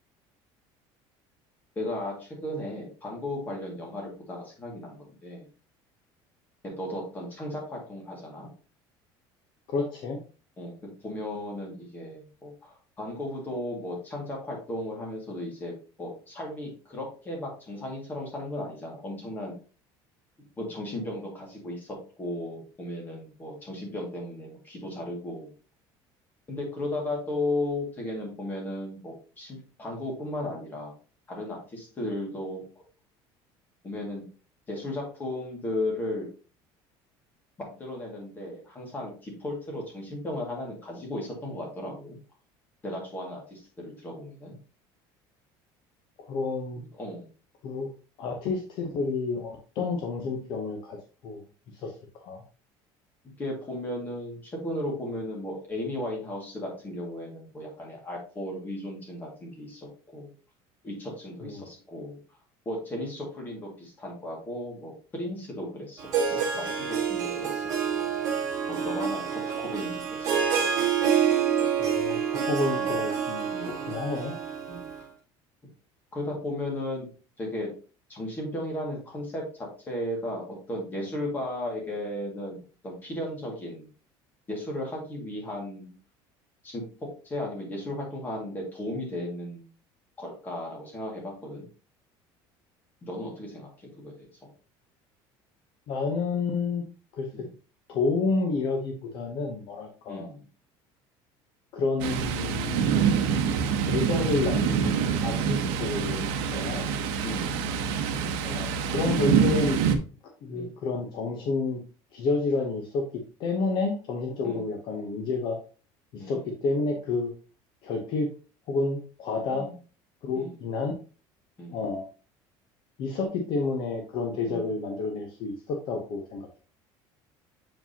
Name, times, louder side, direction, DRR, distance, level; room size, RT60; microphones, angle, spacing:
voice 1, 1.8-5.0 5.2-5.5 6.6-8.5 10.6-10.7 11.0-15.7 16.0-19.5 20.6-25.5 26.5-30.9 31.3-32.8 33.8-34.2 34.7-36.3 37.6-42.2 42.8-44.6 47.0-47.3 53.4-60.3 60.8-62.2 62.7-66.0 66.3-67.7 68.7-70.6 72.8-73.0 73.5-74.0 74.7-74.9 76.1-77.1 77.4-77.7 78.1-83.9 84.5-85.9 86.6-86.8 87.2-89.7 90.2-91.6 93.0-93.7 94.0-94.3 97.3-97.5 100.1-100.4 107.2-107.6 110.5-110.7 114.4-114.6 116.2-116.4 119.5-119.7 120.4-120.5 121.6-121.8 124.5-124.7, left 1 dB, 15° left, -1 dB, 2.1 m, -35 dB
voice 2, 9.7-10.2 46.2-46.8 47.6-47.9 48.2-51.0 51.2-51.4 51.7-52.4 61.4-61.7 71.8-74.3 95.9-96.8 97.1-97.5 97.9-100.3 101.7-103.0 103.8-106.9 108.4-109.9 110.4-111.8 112.1-115.6 116.1-117.3 117.8-118.3 118.7-119.7 120.2-120.9 121.7-122.0 123.0-126.5, left 3 dB, 50° left, 3 dB, 0.9 m, -30 dB
Harp, 66.0-75.0, right 8 dB, 35° right, 2.0 m, -27 dB
Thunder, 102.0-110.0, right 7 dB, 75° right, 0.8 m, -26 dB
7.5 x 4.9 x 2.8 m, 0.35 s
cardioid pair, 175°, 11 cm